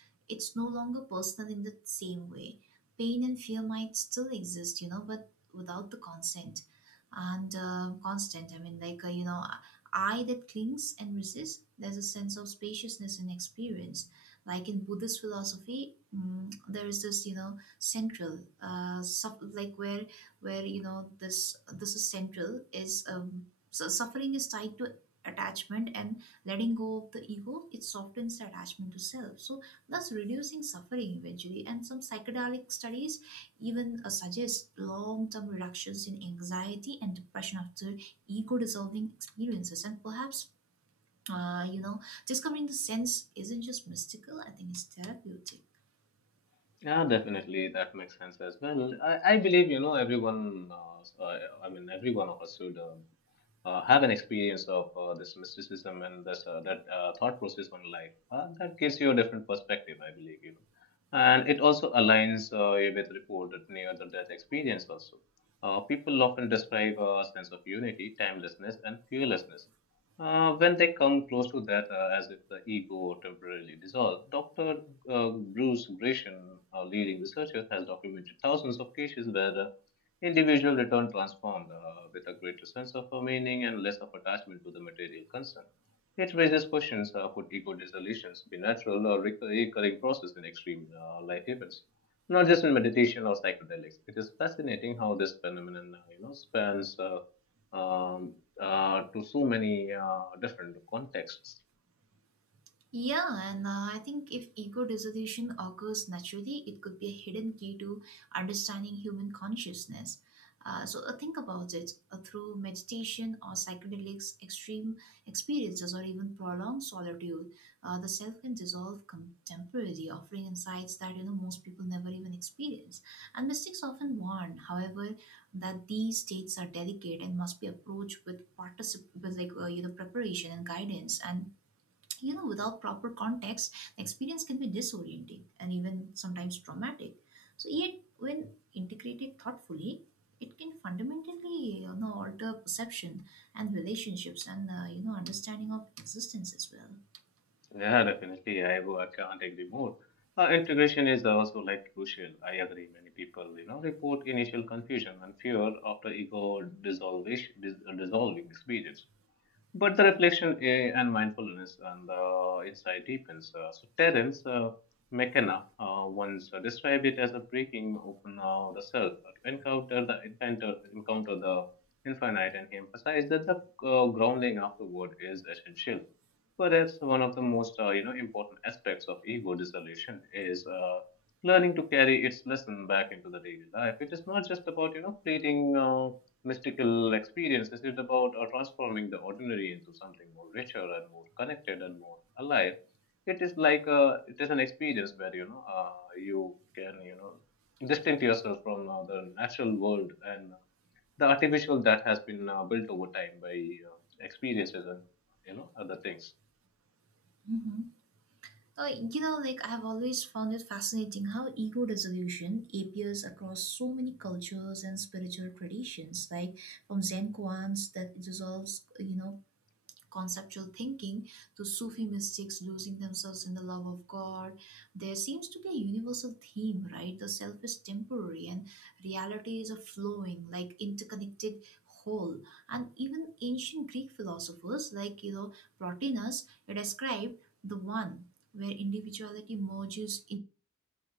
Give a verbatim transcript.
It's no longer personal in the same way. Pain and fear might still exist, you know, but without the consent and uh, constant. I mean, like, uh, you know, I that clings and resists, there's a sense of spaciousness and experience. Like in Buddhist philosophy, mm, there is this, you know, central, uh, sub, like where, where, you know, this, this is central is, um, so suffering is tied to attachment, and letting go of the ego, it softens the attachment to self, so thus reducing suffering eventually. And some psychedelic studies even uh, suggest long-term reductions in anxiety and depression after ego dissolving experiences. And perhaps uh, you know discovering the sense isn't just mystical, I think it's therapeutic. Yeah, definitely, that makes sense as well. I, I believe, you know, everyone, uh, uh, I mean, every one of us should uh, uh, have an experience of uh, this mysticism and this uh, that uh, thought process on life. Uh, that gives you a different perspective, I believe, you know, and it also aligns uh, with reported near-the-death experience also. Uh, people often describe a sense of unity, timelessness, and fearlessness. Uh, when they come close to that, uh, as if the ego temporarily dissolved, Doctor Uh, Bruce Gresham, a leading researcher, has documented thousands of cases where the individual return transformed uh, with a greater sense of uh, meaning and less of attachment to the material concern. It raises questions: uh, could ego dissolutions be natural or recur- recurring process in extreme uh, life events, not just in meditation or psychedelics? It is fascinating how this phenomenon, uh, you know, spans uh, um, uh, to so many uh, different contexts. Yeah, and uh, I think if ego dissolution occurs naturally, it could be a hidden key to understanding human consciousness. Uh, so uh, think about it uh, through meditation or psychedelics, extreme experiences, or even prolonged solitude. Uh, the self can dissolve contemporarily, offering insights that you know most people never even experience. And mystics often warn, however, that these states are delicate and must be approached with particip- with like uh, you know preparation and guidance. And you know without proper context, the experience can be disorienting and even sometimes traumatic. So yet when integrated thoughtfully, it can fundamentally you know alter perception and relationships and uh, you know understanding of existence as well. Yeah, definitely. I, wo- I can't agree more. Uh, integration is also like crucial. I agree. Many people, you know, report initial confusion and fear after ego dissolution, dis- dissolving experience. But the reflection eh, and mindfulness and the insight deepens. Uh, so Terence uh, McKenna uh, once uh, described it as a breaking open uh, the self uh, to encounter the encounter, encounter the infinite, and he emphasized that the uh, grounding afterward is essential. Perhaps one of the most uh, you know important aspects of ego dissolution is uh, learning to carry its lesson back into the daily life. It is not just about you know fleeting uh, mystical experiences. It's about uh, transforming the ordinary into something more richer and more connected and more alive. It is like uh, it is an experience where you know uh, you can you know distinct yourself from uh, the natural world and uh, the artificial that has been uh, built over time by uh, experiences and you know other things. Uh, you know, like I have always found it fascinating how ego dissolution appears across so many cultures and spiritual traditions. Like from Zen koans that dissolves, you know, conceptual thinking to Sufi mystics losing themselves in the love of God, there seems to be a universal theme, right? The self is temporary and reality is a flowing, like interconnected whole. And even ancient Greek philosophers like, you know, Plotinus, they described the one where individuality merges in.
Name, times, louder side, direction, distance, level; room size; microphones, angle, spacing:
voice 1, 0.0-2.5 3.0-5.2 5.5-23.4 23.7-25.0 25.2-40.4 41.3-45.6 102.9-131.5 132.2-137.9 138.2-138.5 138.7-140.0 140.6-147.0 207.4-207.9 208.4-219.4 220.1-237.3 237.6-238.2 238.5-240.4, right 3 dB, 85° right, 0.7 m, -37 dB
voice 2, 46.8-53.0 53.6-60.5 61.1-65.1 65.6-69.6 70.2-79.7 80.2-84.0 84.2-85.5 86.2-91.8 92.3-93.9 94.2-97.2 97.7-101.5 147.7-149.9 150.4-153.0 153.4-158.9 159.7-164.7 165.1-169.1 169.4-171.6 172.0-176.0 176.6-181.0 181.4-186.1 186.4-192.7 193.3-197.3 197.8-200.6 201.2-203.9 204.2-205.0 205.5-206.3, left 5 dB, 50° left, 0.4 m, -31 dB
6.5 x 2.4 x 3.1 m
head